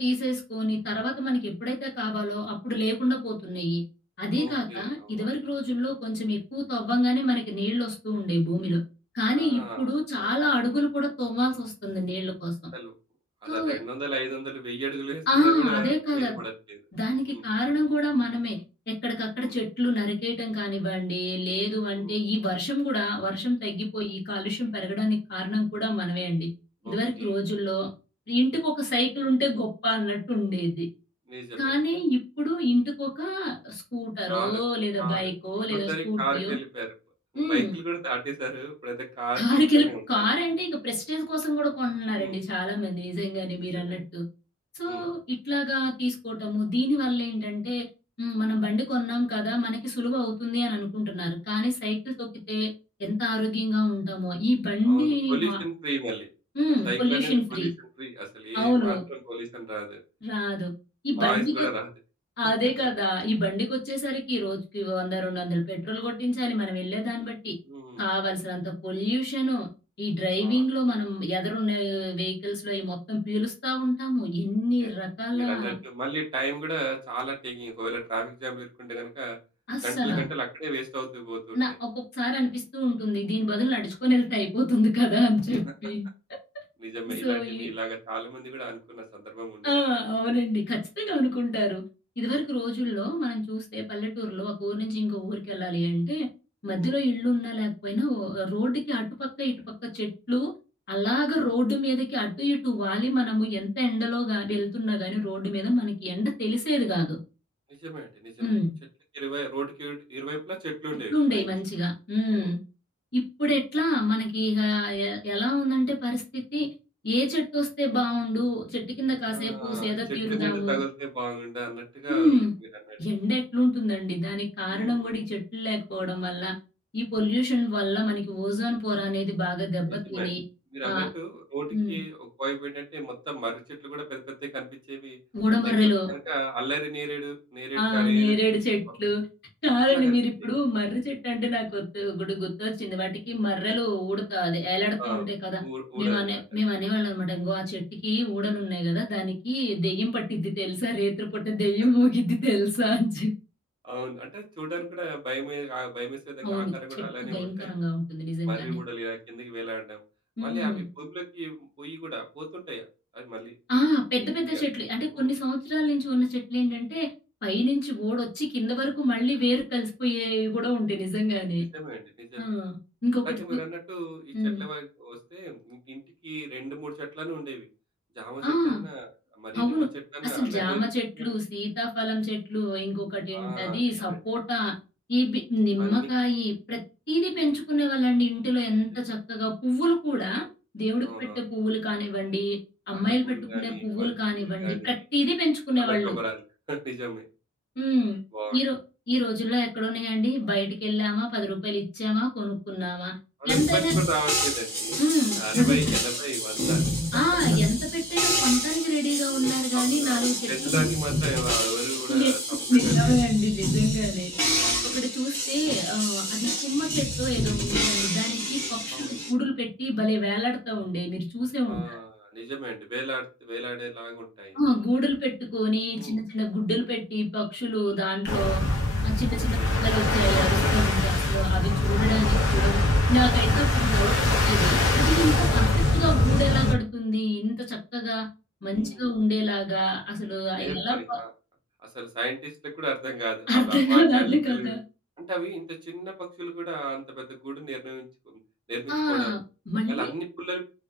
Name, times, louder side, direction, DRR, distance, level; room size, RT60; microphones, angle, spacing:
voice 1, 0.0-3.8 4.2-8.8 9.1-12.7 13.4-13.8 15.3-16.4 16.9-18.6 18.9-26.5 26.8-27.9 28.3-30.9 31.6-36.6 37.3-37.7 39.4-44.2 44.7-47.9 48.2-52.7 53.0-55.6 56.6-57.7 58.5-59.0 60.2-60.7 61.0-61.7 62.4-67.5 68.0-69.7 70.0-75.8 79.7-80.2 81.5-86.0 87.1-87.7 89.6-91.8 92.2-96.3 96.6-100.5 100.9-107.2 108.4-108.7 111.1-112.6 113.1-116.7 117.0-120.8 122.1-122.5 123.0-126.5 126.9-130.4 130.8-131.1 131.7-132.0 135.3-136.1 137.7-139.2 139.6-145.6 146.0-153.3 156.4-158.8 160.4-160.8 163.7-167.1 167.4-171.6 172.4-172.8 173.0-173.6 174.3-174.6 178.4-178.8 179.5-179.9 180.2-184.7 185.1-186.8 187.1-190.5 190.7-192.6 192.9-196.1 197.8-198.2 198.5-198.8 199.1-203.2 203.4-203.9 205.0-205.9 207.1-210.8 212.1-212.3 212.7-214.3 214.8-222.0 224.5-228.6 229.0-232.8 233.1-234.1 234.4-238.3 238.6-241.2 243.5-244.8 248.9-249.4 249.7-250.1, left 1 dB, 55° left, -1 dB, 1.1 m, -27 dB
voice 2, 4.4-5.3 9.3-10.3 12.7-12.9 13.4-16.8 17.3-17.4 19.4-19.6 21.9-22.2 26.8-27.3 31.3-31.8 34.3-34.6 35.0-35.2 35.5-36.9 37.3-39.4 39.7-40.2 42.1-42.4 43.6-44.0 44.8-45.1 54.9-56.3 56.7-57.7 58.0-60.0 61.2-61.9 67.7-68.0 70.4-70.6 74.8-74.9 75.3-79.4 79.8-81.8 86.8-89.7 91.2-91.3 96.8-96.9 107.8-108.5 109.1-111.5 112.3-112.5 119.3-122.4 122.9-123.0 124.7-125.1 129.9-130.3 130.7-135.2 135.6-135.7 136.1-138.3 139.8-140.1 140.4-140.5 145.0-145.3 145.6-146.4 153.8-157.7 158.5-160.0 160.4-162.8 163.1-163.5 164.5-164.6 165.1-165.3 171.7-172.5 173.2-177.7 178.2-179.1 179.4-179.9 180.1-180.8 181.2-181.3 183.3-184.2 185.8-186.1 187.3-187.5 190.3-190.4 191.0-191.4 192.9-194.1 194.4-194.9 195.8-196.4 196.7-197.2 198.3-198.6 203.4-205.0 205.3-206.8 209.7-213.1 214.6-214.9 218.9-219.2 221.7-224.6 226.0-226.2 229.3-229.8 233.9-234.5 238.7-239.1 240.6-241.3 241.9-244.7 245.2-248.0 248.7-249.3 249.9-250.6, right 2 dB, 25° right, -1 dB, 0.8 m, -34 dB
sound 1, 203.5-219.3, equal, 10° left, 0.9 m, -28 dB
sound 2, 228.3-236.7, left 2 dB, 70° left, 0.7 m, -22 dB
2.6 x 2.4 x 2.3 m, 0.30 s
head